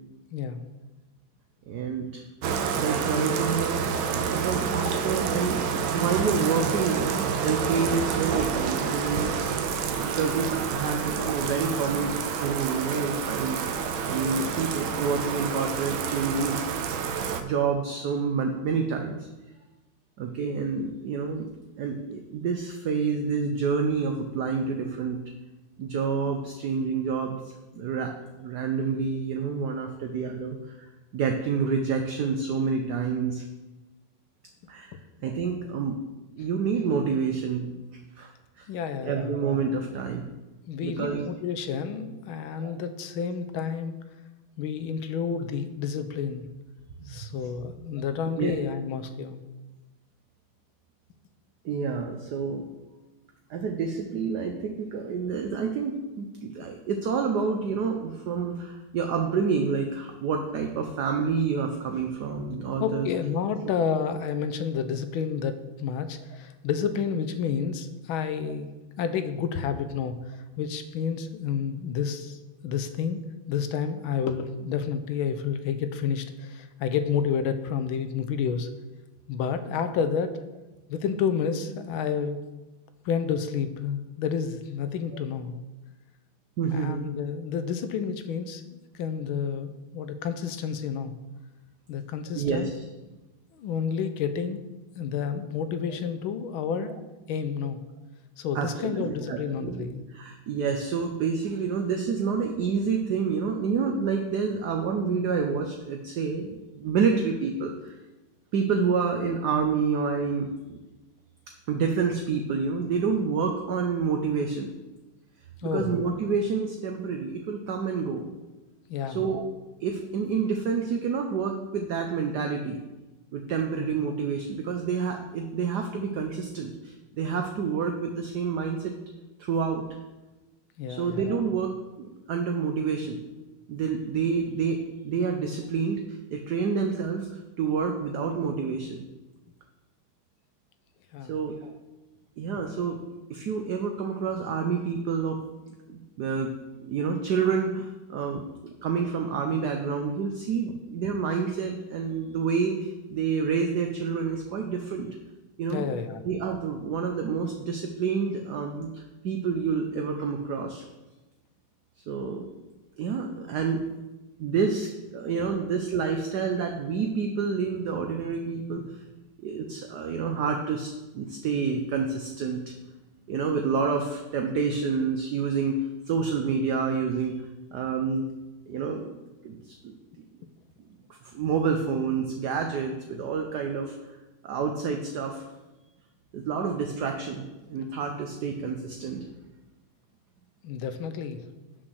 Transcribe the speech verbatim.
Yeah. And that's why because so and while you're working the pain is so mm, certain has a very common thing in life and we see working in corporate changing jobs so mon- many times. Okay, and you know, and this phase, this journey of applying to different jobs, changing jobs ra- randomly, you know, one after the other, getting rejection so many times. I think um, you need motivation Yeah, yeah, yeah. every moment of time We need because motivation, and at the same time, we include the discipline. So that yeah, only I must give. yeah. So as a discipline, I think uh, in the, I think it's all about, you know, from your upbringing, like what type of family you have coming from, or the Okay, not uh, I mentioned the discipline that much. Discipline, which means I I take a good habit now, which means um, this this thing this time I will definitely I will I get finished. I get motivated from the videos, but after that, within two minutes I went to sleep. There is nothing to know, and uh, the discipline, which means can the what a consistency, you know, the consistent yes, only getting the motivation to our aim now. So this kind of absolutely, discipline absolutely. only. Yes, so basically, you know, this is not an easy thing, you know. You know, like there's uh, one video I watched. It say military people, people who are in army or in defense people, you know, they don't work on motivation because Oh, motivation is temporary. It will come and go. yeah. So if in, in defense you cannot work with that mentality, with temporary motivation, because they have they have to be consistent. They have to work with the same mindset throughout. Yeah, So they yeah. don't work under motivation. They they they, they are disciplined. They train themselves to work without motivation. Yeah. So yeah, so if you ever come across army people or uh, you know, children uh, coming from army background, you'll see their mindset and the way they raise their children is quite different. You Yeah, know, yeah, yeah. they are the, one of the most disciplined um, people you'll ever come across. So yeah, and this uh, you know, this lifestyle that we people live, the ordinary people, it's uh, you know, hard to s- stay consistent, you know, with a lot of temptations, using social media, using um, you know, it's- mobile phones, gadgets, with all kind of outside stuff. There's a lot of distraction and it's hard to stay consistent. Definitely.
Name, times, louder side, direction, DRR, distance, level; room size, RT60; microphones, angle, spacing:
voice 1, 1.7-2.2 2.8-13.6 14.1-16.6 17.4-19.3 20.2-25.2 25.8-27.4 27.7-28.1 28.4-30.8 31.1-33.4 34.7-34.9 35.2-36.0 36.4-37.8 38.2-38.3 38.6-38.7 39.0-40.2 40.8-41.3 42.6-42.7 47.0-47.5 48.4-48.6 51.6-52.6 53.5-63.1 86.6-87.0 92.4-92.7 98.5-99.9 100.2-108.0 108.5-110.8 111.7-114.7 115.6-118.3 119.1-119.4 119.8-122.8 123.3-128.9 129.4-129.8 130.9-133.2 133.7-134.8 135.0-136.0 136.3-137.3 137.6-139.0 141.3-141.7 142.4-143.0 143.3-145.4 145.9-146.5 146.8-155.1 155.6-155.9 156.2-160.9 162.1-162.5 163.0-163.9 164.4-169.0 169.4-172.6 173.3-177.4 177.7-178.2 178.7-179.1 179.4-179.9 181.2-183.9 184.4-185.4 186.3-189.3, right 5 dB, 65° right, 4 dB, 1.2 m, -28 dB
Bathtub (filling or washing), 2.4-17.4, right 6 dB, 80° right, 1.5 m, -28 dB
sound 1, 4.7-6.7 7.1-9.8 10.1-10.2 10.4-10.5, left 8 dB, 65° left, 1.1 m, -47 dB
voice 2, 38.7-39.4 40.7-43.9 44.6-46.4 47.1-49.4 62.8-68.7 69.0-70.1 70.6-73.2 73.5-78.7 79.3-80.3 80.9-82.4 83.0-85.5 86.7-91.1 91.9-92.7 93.5-94.6 95.0-96.9 97.3-97.8 98.4-100.0 115.6-116.0 118.9-119.2 123.7-123.9 130.8-131.2 141.1-141.3 155.7-156.2 190.6-191.4, left 7 dB, 85° left, 10 dB, 1.5 m, -30 dB
7.9 x 6.2 x 6.3 m, 1.1 s
omnidirectional pair, 2.2 m